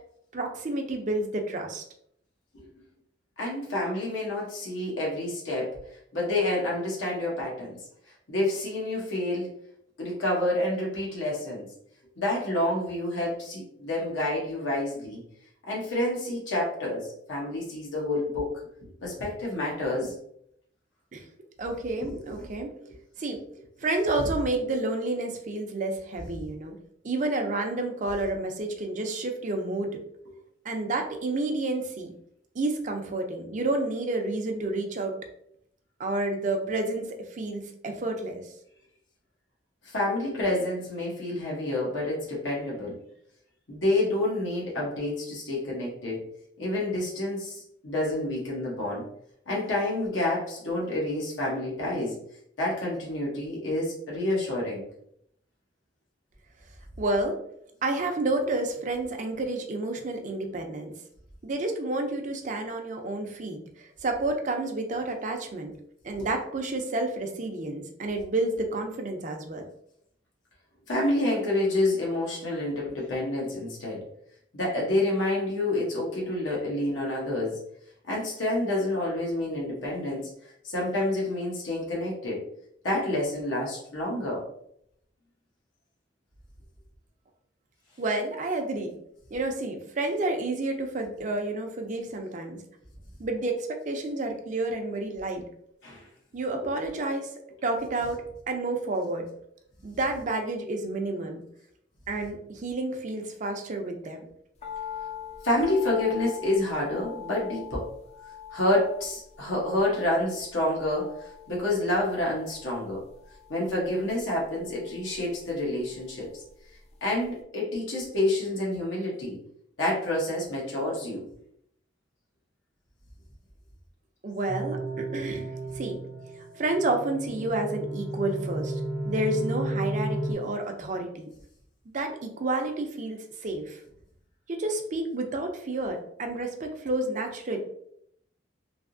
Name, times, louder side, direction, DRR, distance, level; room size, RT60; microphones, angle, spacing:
voice 1, 0.3-1.8 21.1-21.3 21.6-22.7 23.2-23.4 23.8-26.8 27.0-30.0 30.6-32.1 32.5-35.2 36.0-38.4 57.0-57.4 57.8-60.9 61.4-65.7 66.0-69.6 88.0-89.0 89.3-92.6 93.2-95.5 96.3-97.3 97.6-99.3 99.8-101.5 102.1-104.2 124.2-126.0 126.6-128.8 129.1-131.3 131.9-133.8 134.5-137.6, right 2 dB, 40° right, 4 dB, 0.5 m, -30 dB
voice 2, 3.4-5.7 6.1-7.8 8.3-9.5 10.0-11.7 12.2-15.2 15.7-18.5 19.0-20.1 22.1-22.5 39.8-43.0 43.7-46.2 46.6-49.1 49.5-52.2 52.6-54.9 66.2-66.3 70.9-74.0 74.5-77.6 78.1-80.3 80.6-82.4 82.8-84.4 95.8-96.1 105.4-107.9 108.5-113.0 113.5-116.3 117.0-119.4 119.8-121.2, left 1 dB, 85° left, -4 dB, 0.9 m, -28 dB
sound 1, 104.6-116.9 117.2-117.3, left 8 dB, 35° left, 0.4 m, -44 dB
sound 2, 124.5-130.3, right 1 dB, 85° right, 0.7 m, -33 dB
3.3 x 2.7 x 2.6 m, 0.70 s
head